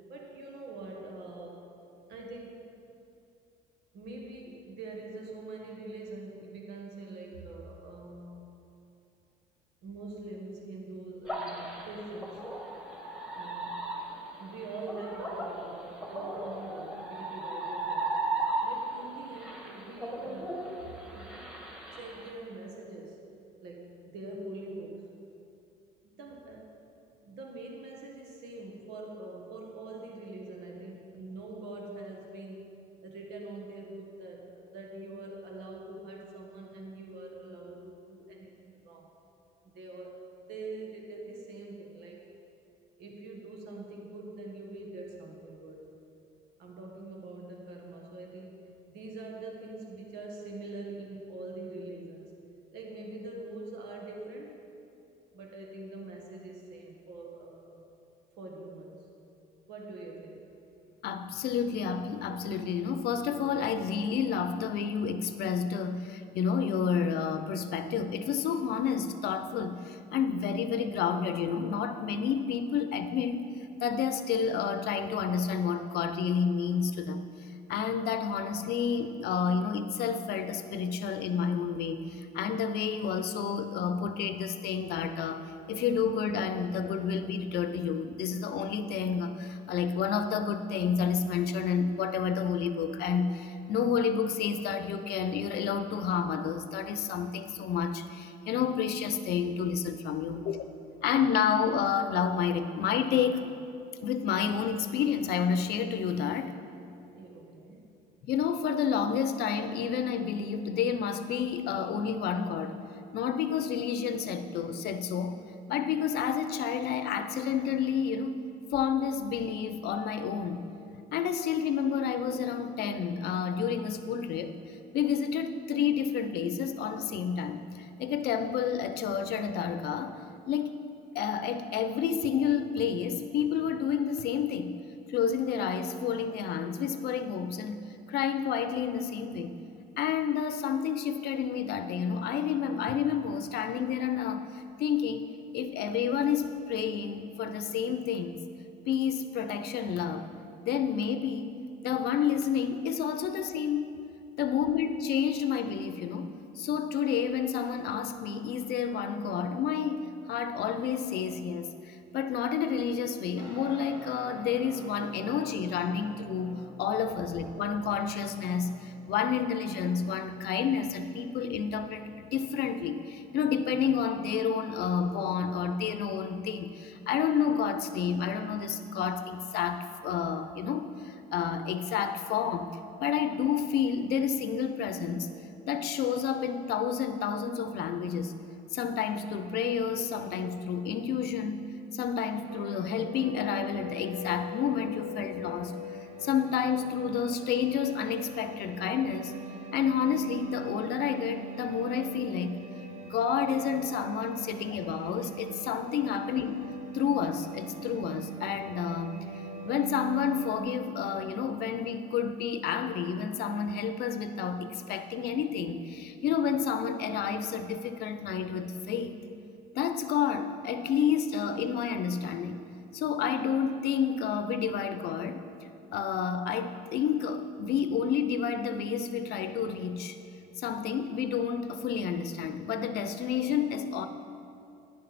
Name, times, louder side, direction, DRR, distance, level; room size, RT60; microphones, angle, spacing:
voice 1, 0.1-1.6 2.1-2.7 3.9-8.5 9.8-12.5 13.3-13.8 14.4-18.2 18.6-21.5 21.9-23.3 23.6-25.1 26.0-26.7 27.2-32.7 33.0-39.1 39.6-42.3 43.0-45.8 46.6-48.6 48.9-52.3 52.7-54.6 55.3-57.8 58.4-59.1 59.7-60.5 100.2-100.5 100.8-101.3 107.1-107.9 154.4-154.6, right 2 dB, 85° right, 0 dB, 1.4 m, -44 dB
sound 1, 11.3-19.0 19.3-22.3, right 2 dB, 5° right, 2.0 m, -36 dB
voice 2, 61.0-73.5 73.8-77.3 77.7-100.6 101.0-103.5 104.0-106.6 108.3-112.8 113.1-115.4 115.7-118.4 118.7-120.6 121.1-124.5 124.9-130.2 130.5-130.7 131.1-134.7 135.1-137.8 138.1-139.6 140.0-145.3 145.5-148.4 148.9-150.3 150.6-151.6 151.8-153.9 154.4-182.7 183.0-185.3 185.6-188.3 188.7-191.7 191.9-195.7 196.2-199.3 199.7-202.6 203.0-206.7 206.9-209.3 209.6-219.2 219.7-222.6 222.9-225.5 225.9-230.2 230.6-234.1, left 7 dB, 70° left, 10 dB, 0.7 m, -30 dB
Guitar, 163.4-172.3, right 1 dB, 30° right, 2.6 m, -51 dB
sound 2, 192.5-210.6, equal, 45° right, 0.8 m, -42 dB
11.0 x 10.0 x 4.2 m, 2.6 s
cardioid pair, 110°, 17 cm